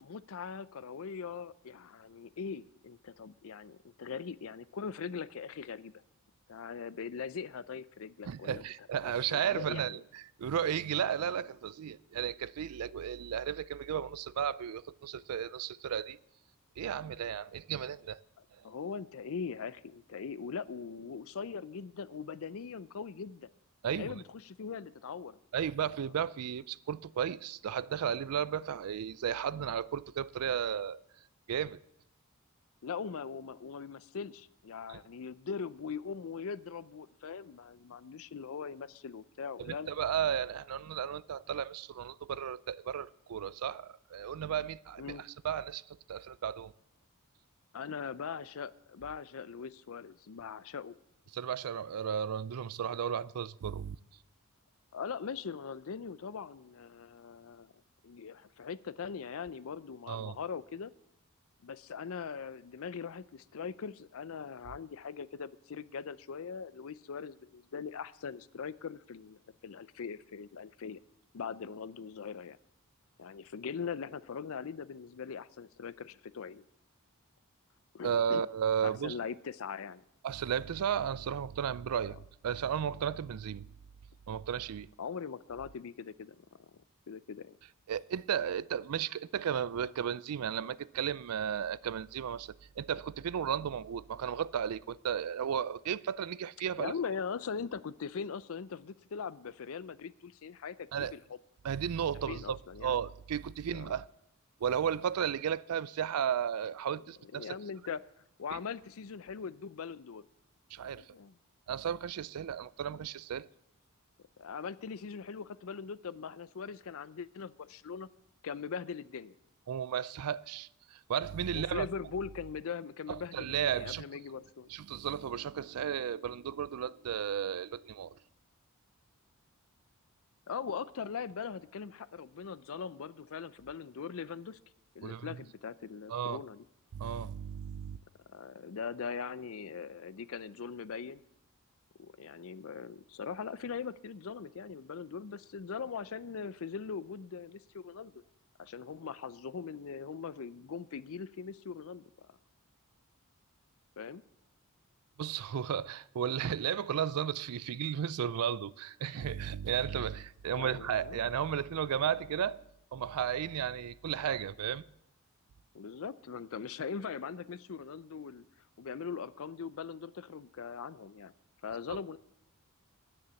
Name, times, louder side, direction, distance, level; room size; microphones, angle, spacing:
voice 1, 0.0-5.9 6.5-8.6 9.3-10.0 18.4-23.5 23.9-25.4 32.8-39.9 45.0-45.2 47.7-51.0 54.9-57.7 58.0-60.9 61.6-71.0 71.3-72.6 73.2-76.6 77.9-78.4 78.8-80.0 82.1-82.2 85.0-87.6 96.8-101.4 102.3-103.0 103.7-104.0 107.3-108.0 108.4-110.2 110.8-111.4 114.4-118.1 118.4-119.3 121.5-124.7 130.5-134.6 134.9-136.6 138.3-141.2 142.0-148.2 148.6-152.1 154.0-154.2 159.9-160.1 160.5-161.2 165.7-168.4 168.8-171.3 171.6-172.2, left 6 dB, 65° left, 0.5 m, -41 dB
voice 2, 8.3-16.2 16.8-18.2 23.8-24.1 25.5-31.0 31.5-31.8 34.9-35.0 39.6-45.2 45.4-46.7 51.3-54.0 60.1-60.4 78.0-79.2 80.2-82.2 82.4-83.7 84.3-84.9 87.9-96.9 100.9-101.2 101.6-104.1 104.6-107.6 108.5-108.6 110.7-111.0 111.7-113.5 119.7-121.9 123.1-124.0 124.7-128.1 135.0-135.4 136.1-136.4 136.9-138.0 155.2-162.6 162.9-164.8 171.9-172.0, right 8 dB, 90° right, 0.4 m, -34 dB
10.5 x 9.7 x 7.0 m
head